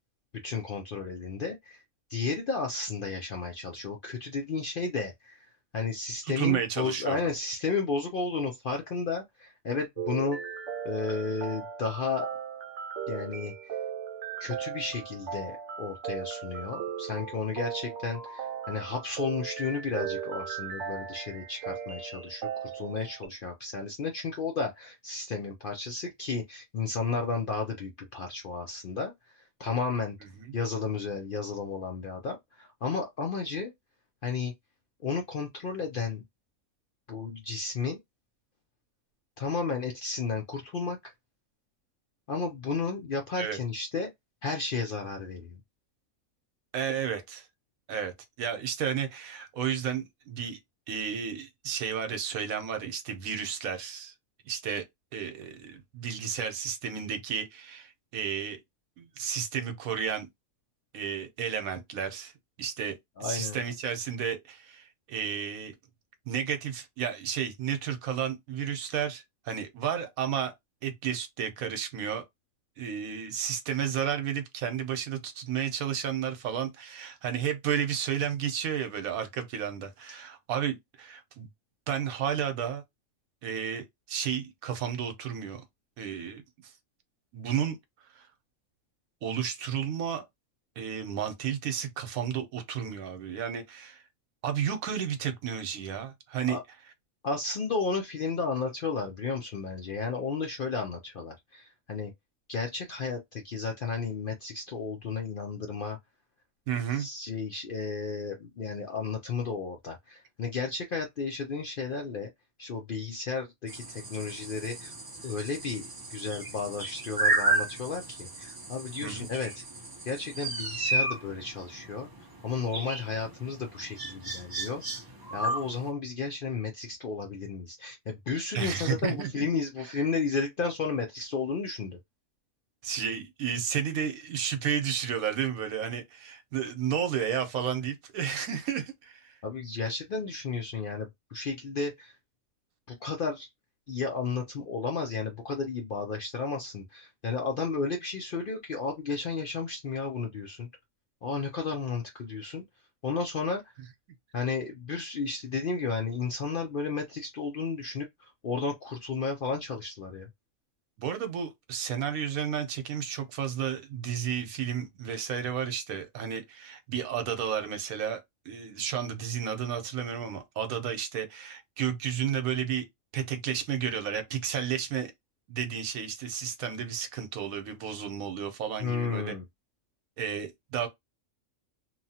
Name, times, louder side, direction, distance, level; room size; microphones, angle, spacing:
voice 1, 0.4-1.8 2.1-5.5 5.7-10.4 10.8-12.3 13.1-13.5 14.4-30.2 30.5-33.7 34.2-34.5 35.0-36.2 37.1-38.0 39.4-41.1 42.3-44.1 44.4-45.6 63.2-63.6 96.5-96.6 97.2-102.1 102.5-106.0 106.9-112.3 112.6-114.9 115.2-115.8 116.1-119.5 120.1-122.1 122.4-125.0 125.3-132.0 139.4-142.1 142.9-143.5 143.9-150.7 151.2-152.6 153.0-153.6 154.3-160.3 178.8-179.4, left 4 dB, 65° left, 0.5 m, -33 dB
voice 2, 6.2-7.2 30.5-30.6 43.4-43.6 46.7-47.5 47.9-48.1 48.4-50.6 50.9-54.1 54.4-54.8 55.1-58.6 59.0-60.3 60.9-62.3 62.6-65.7 66.3-70.5 70.8-72.2 72.8-81.5 81.9-82.8 83.4-85.6 86.0-86.7 87.3-87.8 88.1-88.3 89.2-90.2 90.8-94.0 94.4-96.6 106.7-107.1 119.0-119.3 128.5-129.5 129.9-130.1 132.8-139.3 161.0-168.2 168.5-172.9 173.1-175.1 175.5-179.3 180.2-180.9, right 8 dB, 85° right, 1.2 m, -32 dB
sound 1, 10.0-23.3, right 8 dB, 65° right, 1.0 m, -37 dB
sound 2, 113.7-125.9, right 2 dB, 35° right, 0.3 m, -33 dB
2.9 x 2.3 x 2.7 m
omnidirectional pair, 1.5 m